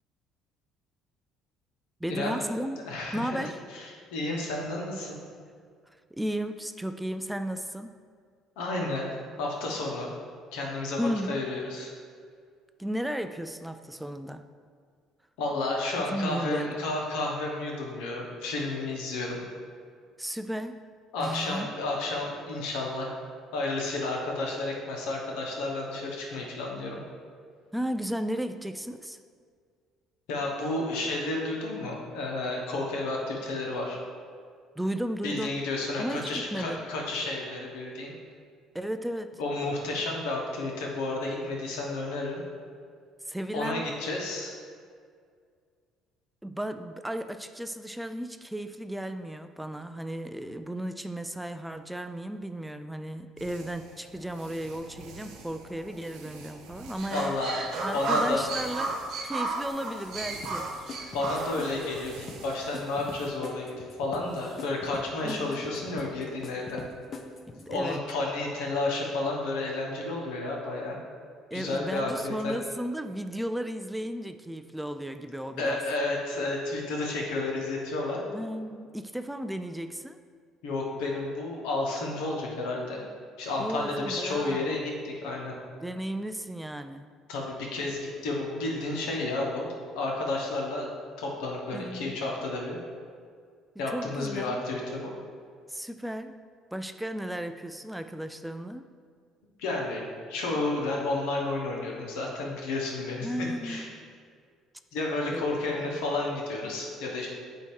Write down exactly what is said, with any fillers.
Bedirhan, Ya selam. Ne haber? iyiyim, senden nasılsın? İyiyim, çok iyiyim. Sen nasılsın? Aynı hafta sonu kendimize vakit Hmm. ayırıyoruz. Neler yapıyorsun hafta sonunda? Vallahi şu an İzin kahvemi, günlerinde. kah kahvemi yudumluyorum. Filmimi izliyorum. Süper. Akşam akşam inşallah ailesiyle arkadaşlar ekmezse arkadaşlarla dışarı çıkmayı planlıyorum. Ha, güzel. Nereye gideceksiniz? Ya bu şeyleri duydun mu? Ee, korku evi aktiviteleri var. Duydum, Bildiğin duydum. gidiyorsun ya, Ama hiç kaçış ka gitmedim. kaçış evleri bildiğin. Evet, evet. O muhteşem bir aktivite, bu arada gitmediysen de öneririm. Ona Sevilen gideceğiz. ba- ay- açıkçası dışarıdan hiç keyifli gelmiyor bana. Hani e, bunun için mesai harcar mıyım bilmiyorum. Hani evden çıkacağım, oraya yol çekeceğim, korku evi geri döneceğim falan. Ama yani Valla bana da arkadaşlarla keyifli olabilir belki. bana da öyle geliyor. İlk başta ne yapacağız orada gidip falan da böyle kaçmaya çalışıyorsun ya o girdiğin evden. Onun Evet. paniği, telaşı falan böyle eğlenceli oluyor ya, bayağı. E, Güzel bir bence aktivite. sonrasında videoları izleyince keyifli oluyor gibi o E, biraz. evet, evet, videoda çekiyorlar, izletiyorlar. Hmm. İlk defa mı deneyeceksin? Yok, benim bu altıncı olacak herhalde. İşte Oo, Antalya'da sen biz çoğu yere bayağı gittik aynen. deneyimlisin yani. Tabii bir kez gitti, bu bildiğin şey ya bu. Arkadaşlarla toplanıp böyle iki üç Hmm. haftada bir Çok yaptığımız bir güzel. aktivite bu. Süper. Başka neler yapıyorsun arkadaşlarınla? Yani çoğu ben online oyun oynuyorum, zaten biliyorsun beni. Hmm. Ya böyle korku evine falan gidiyoruz ya da işte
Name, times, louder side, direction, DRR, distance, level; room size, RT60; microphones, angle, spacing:
voice 1, 2.0-3.6 5.9-8.0 11.0-11.4 12.8-14.5 16.0-16.8 20.2-20.9 21.2-21.7 27.7-29.2 34.8-35.6 36.0-36.8 38.7-39.4 43.2-43.9 46.4-57.3 57.8-60.7 61.4-61.5 65.2-65.7 67.5-68.0 71.5-75.8 78.3-80.2 83.6-84.8 85.8-87.1 91.7-92.2 93.9-94.6 95.7-96.4 96.7-98.9 103.2-103.9 105.3-105.4 105.8-106.0, equal, 5° right, 9 dB, 0.3 m, -34 dB
voice 2, 2.9-3.4 3.7-5.2 8.6-10.1 10.5-11.9 15.4-19.4 21.1-23.2 23.5-27.0 30.3-34.0 35.2-38.1 39.4-42.4 43.5-44.5 57.1-57.6 57.9-58.4 61.1-66.8 67.7-71.0 71.5-72.5 75.6-78.2 80.6-83.0 83.4-85.5 87.3-89.7 89.9-90.9 91.2-92.8 93.8-95.1 99.6-103.9 104.9-107.3, left 2 dB, 80° left, -1 dB, 1.2 m, -31 dB
sound 1, 53.4-63.3, right 4 dB, 85° right, 0.8 m, -49 dB
sound 2, 57.0-62.0, right 3 dB, 60° right, 1.0 m, -33 dB
sound 3, 60.4-67.8, left 4 dB, 40° left, 0.7 m, -43 dB
8.2 x 2.9 x 4.6 m, 2.1 s
supercardioid pair, 75°, 0 cm